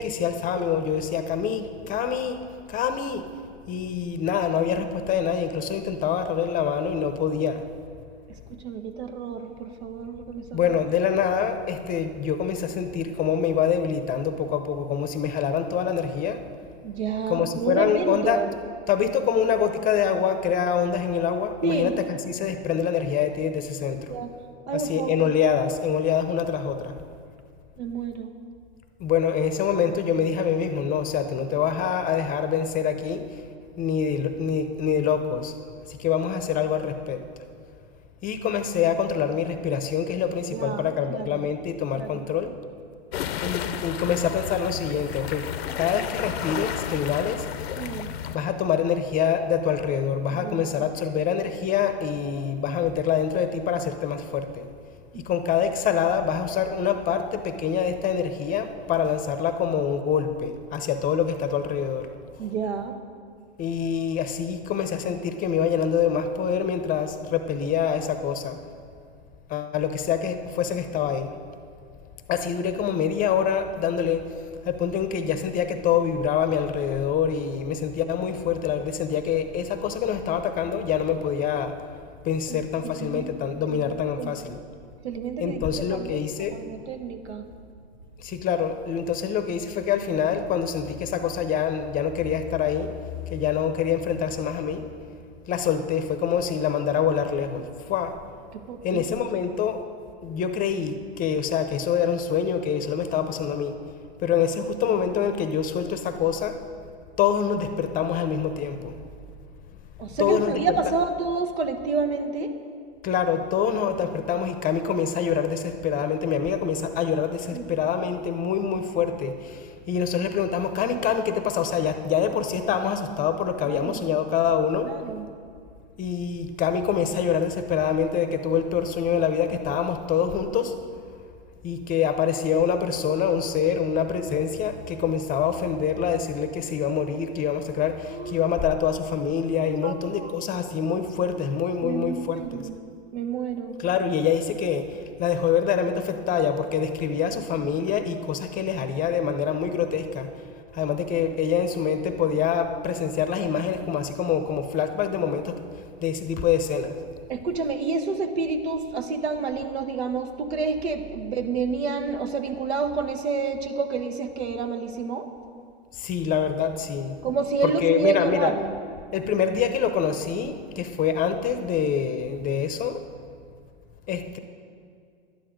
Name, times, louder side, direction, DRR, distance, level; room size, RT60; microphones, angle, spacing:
voice 1, 0.0-2.4 2.7-3.2 3.7-7.6 10.5-16.4 17.3-18.4 18.9-24.0 24.7-26.9 29.0-33.2 33.8-35.5 36.0-37.2 38.2-42.5 43.4-45.5 45.8-47.4 48.3-54.7 55.3-62.1 63.6-68.6 69.5-71.3 72.3-74.2 74.7-81.7 82.3-84.6 85.4-86.5 88.2-92.9 93.3-94.8 95.5-98.1 98.8-99.8 100.2-103.7 104.2-106.5 107.2-108.9 110.2-110.6 113.0-119.3 119.9-124.9 126.0-130.7 131.6-138.0 138.3-142.4 143.8-144.8 145.2-150.3 150.8-155.5 156.0-156.9 166.0-167.2 167.6-168.5 169.1-173.0 174.1-174.4, left 8 dB, 25° left, 10 dB, 0.7 m, -25 dB
voice 2, 8.3-10.6 16.8-18.5 21.6-21.9 24.1-24.3 24.7-25.3 27.8-28.3 40.5-41.5 41.9-42.3 47.8-48.1 50.3-50.9 55.1-55.3 62.4-63.0 82.5-82.6 82.9-83.3 83.6-84.3 85.0-85.6 85.9-86.2 86.5-87.4 98.5-99.2 110.0-112.5 117.4-117.7 123.6-124.1 124.8-125.3 138.1-138.5 139.8-140.3 141.8-142.8 143.1-143.8 157.3-165.3 167.2-168.7, right 4 dB, 75° right, 8 dB, 1.1 m, -29 dB
sound 1, 43.1-48.4, left 10 dB, 70° left, 0.6 m, -32 dB
11.5 x 9.9 x 5.1 m, 2.3 s
hypercardioid pair, 110°, 32 cm